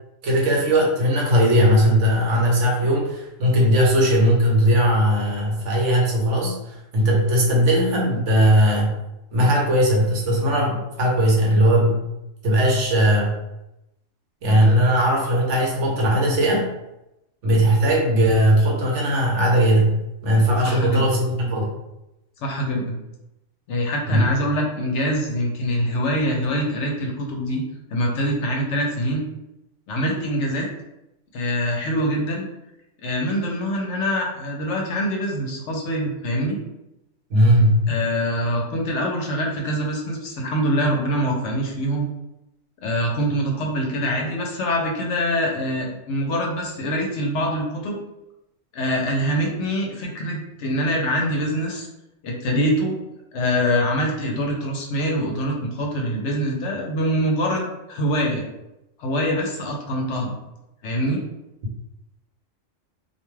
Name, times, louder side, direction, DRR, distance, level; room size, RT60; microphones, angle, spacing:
voice 1, 0.2-9.0 9.3-12.0 12.4-13.4 14.4-16.7 17.4-21.8 24.1-24.4 37.3-37.9, equal, 70° right, -2 dB, 1.0 m, -18 dB
voice 2, 20.6-21.0 22.4-23.0 23.7-27.6 27.9-29.2 29.9-30.7 31.3-32.4 33.0-36.6 37.9-42.0 42.8-48.0 48.7-51.9 52.2-52.9 53.3-57.6 57.9-58.5 59.0-60.3 60.8-61.2, equal, 70° left, 0 dB, 0.9 m, -24 dB
2.5 x 2.2 x 3.1 m, 0.89 s
omnidirectional pair, 1.3 m